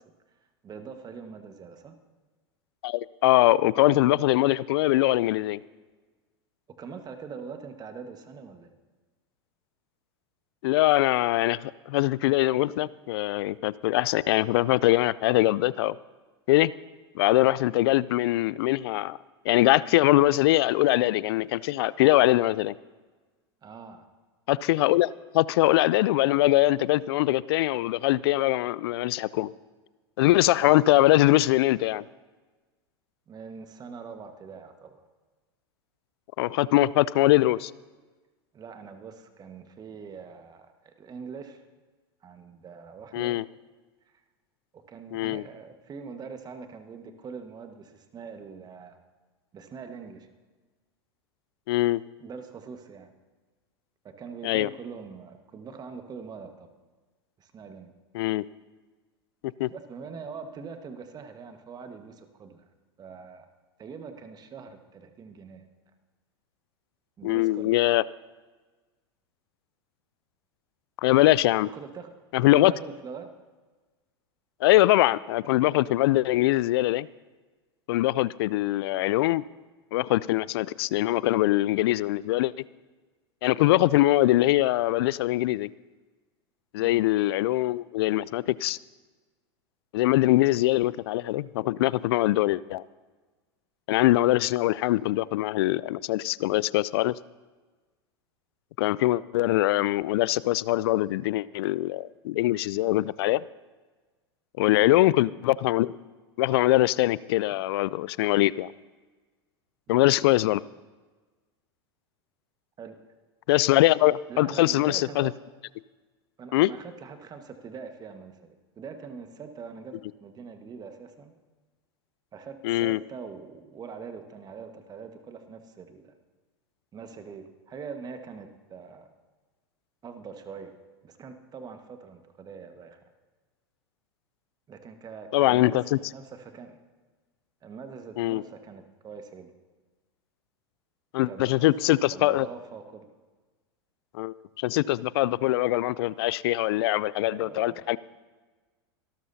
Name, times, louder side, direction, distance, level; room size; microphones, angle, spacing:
voice 1, 0.6-1.9 6.8-8.7 23.6-24.1 30.6-30.8 33.3-35.0 38.5-41.6 42.2-43.4 44.7-49.0 49.5-50.3 52.2-53.1 54.0-56.7 57.4-57.9 59.7-62.6 63.0-63.5 63.8-65.6 67.2-67.8 71.7-73.3 86.8-87.0 104.7-105.1 112.8-112.9 114.3-115.4 116.4-121.3 122.3-126.1 126.9-129.1 130.0-130.7 131.0-133.0 134.7-136.8 137.6-139.5 141.2-143.1 147.3-148.0, right 5 dB, 30° right, 1.5 m, -43 dB
voice 2, 2.8-5.6 10.6-16.0 16.5-16.7 17.1-19.2 19.5-22.7 24.5-29.5 30.2-32.0 36.4-37.7 43.1-43.4 45.1-45.4 51.7-52.0 54.4-54.7 58.1-58.4 59.6-59.7 67.2-68.0 71.0-71.7 72.3-72.7 74.6-77.1 77.9-79.4 79.9-82.5 83.4-85.7 86.7-88.8 89.9-92.8 93.9-97.1 98.8-103.4 104.6-105.9 106.4-108.7 109.9-110.6 113.5-115.3 116.5-116.7 122.6-123.0 135.3-136.0 138.2-138.4 141.1-142.5 144.1-148.0, left 16 dB, 65° left, 0.4 m, -22 dB
24.5 x 12.5 x 2.8 m
hypercardioid pair, 90°, 14 cm